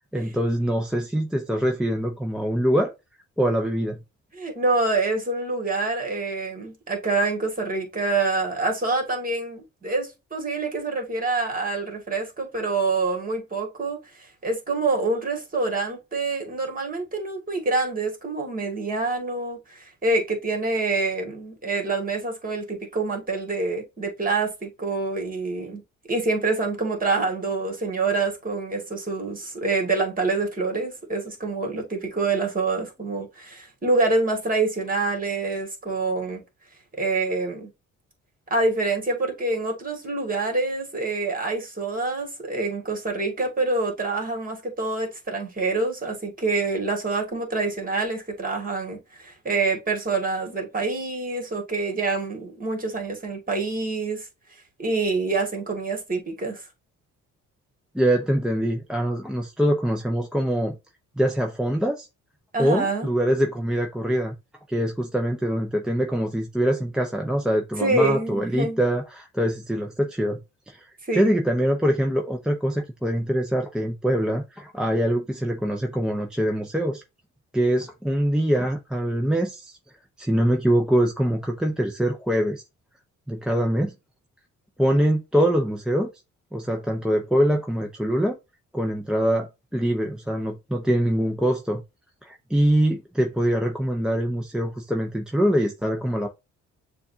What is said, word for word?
Entonces, no sé si te estás refiriendo como a un lugar o a la bebida. No, es un lugar eh, acá en Costa Rica. A soda también es posible que se refiera al refresco, pero muy poco. Es como un restaurante, normalmente no es muy grande, es como mediano, eh, que tiene eh, las mesas con el típico mantel de, de plástico y, y siempre están como trabajando señoras con estos sus eh, delantales de flores. Eso es como lo típico de las sodas, como lugares más tradicionales, con... eh, a diferencia porque en otros lugares eh, hay sodas en Costa Rica, pero trabajan más que todo extranjeros, así que la soda como tradicional es que trabajan eh, personas del país o que llevan muchos años en el país y hacen comidas típicas. Ya te entendí. Ah, nos- nosotros lo conocemos como ya sea fondas o Ajá, lugares de comida corrida, que es justamente donde te atiende como si estuvieras en casa, ¿no? O sea, de tu mamá, tu sí, abuelita, todo ese estilo. Está chido. Fíjate que sí. también, por ejemplo, otra cosa que podría interesarte en Puebla, hay algo que se le conoce como Noche de Museos, que es un día al mes, si no me equivoco, es como creo que el tercer jueves de cada mes ponen todos los museos, o sea, tanto de Puebla como de Cholula, con entrada libre, o sea, no, no tiene ningún costo. Y te podría recomendar el museo justamente en Cholula y está como a la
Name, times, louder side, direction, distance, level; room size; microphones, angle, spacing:
voice 1, 0.1-2.9 3.4-4.0 57.9-60.8 61.2-62.1 62.6-64.3 64.7-70.4 70.7-77.0 77.5-79.8 80.2-82.6 83.3-83.9 84.8-86.1 86.5-88.4 88.7-91.8 92.2-96.3, equal, ahead, 0.7 m, -24 dB
voice 2, 4.3-25.8 26.1-36.4 36.9-37.7 38.5-54.3 54.8-56.6 62.5-63.1 67.8-68.8 71.0-71.3, right 3 dB, 30° right, 2.0 m, -26 dB
6.7 x 2.5 x 2.7 m
cardioid pair, 90°, 30 cm